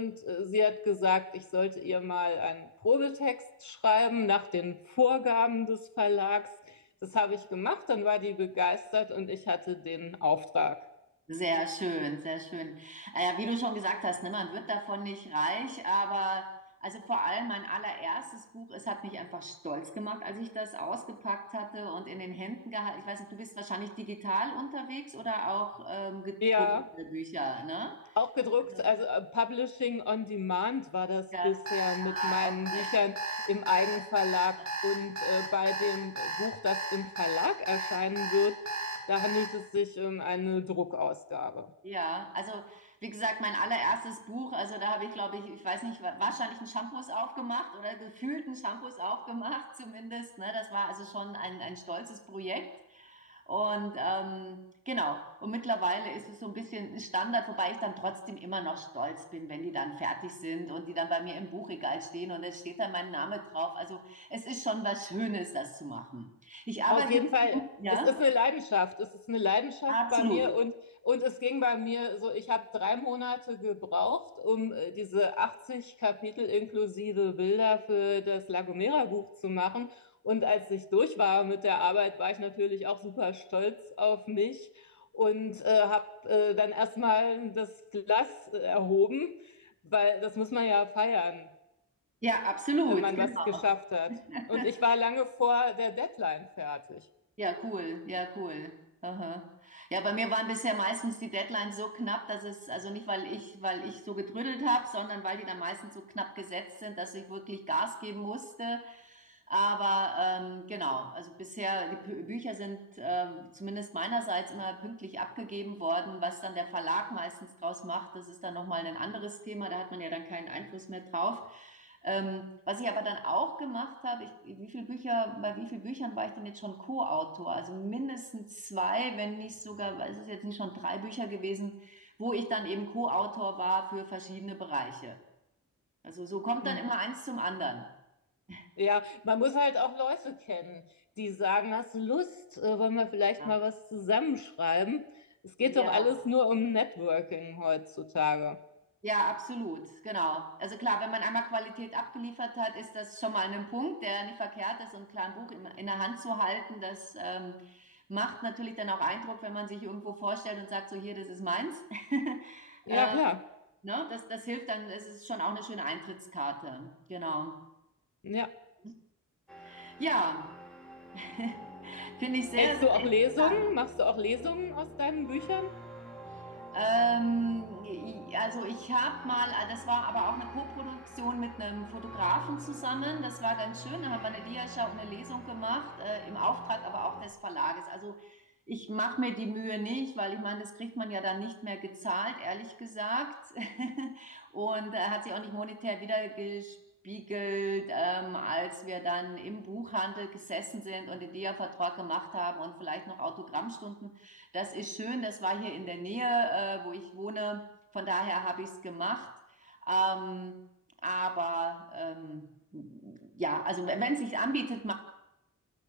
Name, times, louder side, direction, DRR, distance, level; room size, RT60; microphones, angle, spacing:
voice 1, 0.0-6.5 7.0-10.8 26.4-26.8 28.2-33.2 33.5-38.6 39.1-41.7 66.9-67.6 67.9-70.7 71.0-79.9 80.2-84.7 85.1-89.4 89.9-91.4 92.9-94.1 94.5-97.0 136.6-136.8 138.8-140.8 141.2-145.0 145.6-148.6 162.9-163.4 168.2-168.5 172.6-175.7, left 5 dB, 65° left, 15 dB, 1.1 m, -29 dB
voice 2, 11.3-16.5 16.8-26.7 27.0-28.2 28.7-28.8 31.3-31.5 32.0-32.9 41.8-52.7 52.9-54.6 54.9-67.2 67.5-68.1 69.9-70.4 92.2-93.5 94.1-94.7 97.4-98.7 99.0-135.2 136.0-137.9 138.5-138.7 143.4-143.5 145.7-146.1 149.0-163.2 163.8-167.6 168.8-168.9 169.6-170.5 171.1-173.1 173.4-173.7 176.7-188.2 188.7-196.8 197.0-207.6 207.9-209.3 209.6-210.6 211.0-212.4 212.7-214.9, right 2 dB, 25° right, 4 dB, 4.5 m, -34 dB
Alarm, 31.7-39.5, right 2 dB, 60° right, 5.9 m, -34 dB
sound 1, 169.5-187.2, equal, ahead, 6.1 m, -47 dB
30.0 x 14.0 x 9.3 m, 0.86 s
wide cardioid pair, 75°, 31 cm